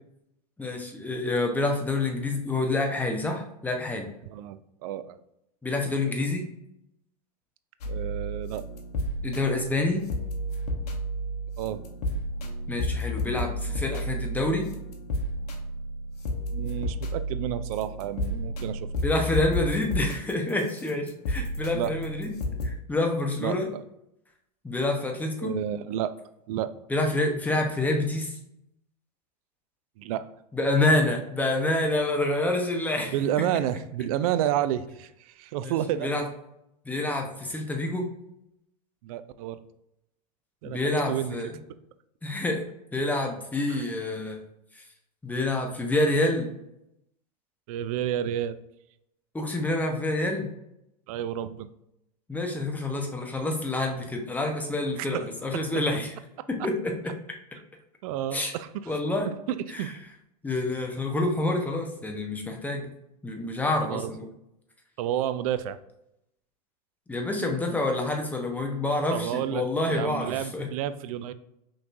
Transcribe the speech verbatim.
ماشي. آه، بيلعب في الدوري الانجليزي، هو لاعب حالي صح؟ لاعب حالي. اه اه. بيلعب في الدوري الانجليزي. آه، لا. الدوري الاسباني. اه. ماشي حلو، بيلعب في فرقه خدت الدوري. مش متأكد منها بصراحة، يعني ممكن اشوفها. بيلعب في ريال مدريد. ماشي ماشي. بيلعب في ريال لا مدريد. بيلعب في لا برشلونه. لا. بيلعب في اتلتيكو. آه، لا لا بيلعب في ريال- بيلعب في ريال بيتيس. لا. بامانه بامانه ما تغيرش اللاعب. بالأمانة بالأمانة يا علي. والله ماشي، لا. بيلعب بيلعب في سيلتا فيجو. لا برضه. ده انا بيلعب خليته وينج كده. في بيلعب في آه، بيلعب في فيا ريال. في فيا ريال. اقسم بالله بيلعب في فيا ريال. ايوه ربنا. ماشي انا كده خلصت، انا خلصت اللي عندي كده، انا عارف اسماء الفرق بس عارف اسماء اللعيبه. اه. والله. يعني غلوب حماري خلاص، يعني مش محتاج، م- مش هعرف خلاص. اصلا. طب هو مدافع؟ يا باشا مدافع ولا حارس ولا مهاجم ما طب اعرفش، اقول لك والله يا ما عم، اعرف. لعب لعب في اليونايتد.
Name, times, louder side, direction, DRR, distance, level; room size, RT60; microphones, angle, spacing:
voice 1, 0.6-4.1 5.6-6.5 9.2-10.0 12.7-14.7 19.0-22.3 22.6-23.7 24.6-25.5 26.9-28.3 30.5-33.1 35.6-35.7 36.0-36.2 36.8-38.1 40.6-41.5 42.2-42.6 42.9-44.4 44.7-44.8 45.2-46.5 49.3-50.5 52.3-56.1 56.5-57.1 58.3-58.5 58.9-59.3 59.7-59.9 60.4-62.9 63.2-64.3 67.1-70.7, left 2 dB, 10° left, 3 dB, 0.9 m, -27 dB
voice 2, 4.3-5.2 7.9-8.6 11.6-11.8 16.5-18.9 21.7-22.0 23.4-23.8 25.4-26.2 26.5-26.7 30.0-30.3 33.1-36.1 39.0-39.6 40.6-41.4 43.7-43.8 47.7-48.6 51.1-51.7 55.0-55.3 56.6-56.7 58.0-59.0 59.2-59.9 63.8-64.1 65.0-65.8 69.1-71.3, right 11 dB, 60° right, 13 dB, 0.4 m, -30 dB
sound 1, 7.8-22.7, equal, 70° left, 0.9 m, -32 dB
5.1 x 3.1 x 2.6 m, 0.81 s
hypercardioid pair, 100°, 20 cm